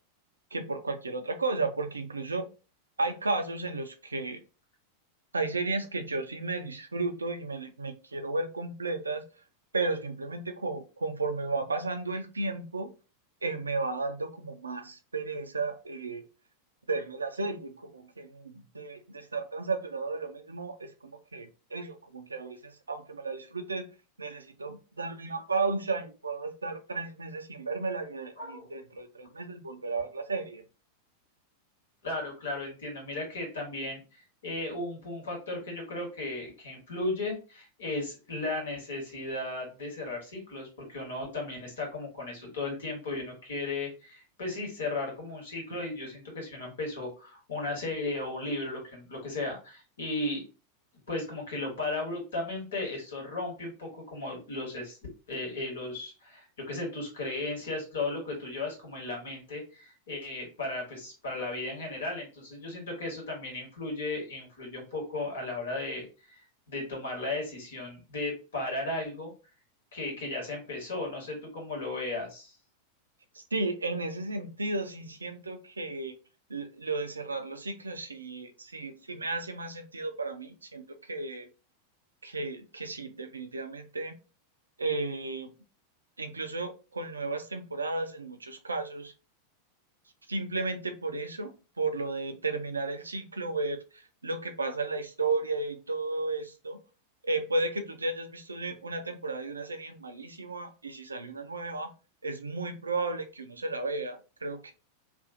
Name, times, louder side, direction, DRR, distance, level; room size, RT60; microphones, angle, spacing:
voice 1, 0.5-2.4 3.0-4.4 5.3-9.2 9.7-12.9 13.4-16.2 16.9-23.8 24.2-30.6 73.3-76.2 76.5-81.5 82.2-84.1 84.8-85.5 86.2-89.1 90.3-91.5 91.8-96.8 97.2-101.9 102.2-104.7, right 3 dB, 75° right, 8 dB, 0.4 m, -34 dB
voice 2, 28.4-28.7 32.0-34.0 34.4-50.4 51.1-55.0 55.3-66.4 66.7-69.3 69.9-72.5, left 2 dB, 65° left, -1 dB, 1.3 m, -35 dB
2.5 x 2.3 x 2.5 m, 0.32 s
figure-of-eight pair, 90°, 0 cm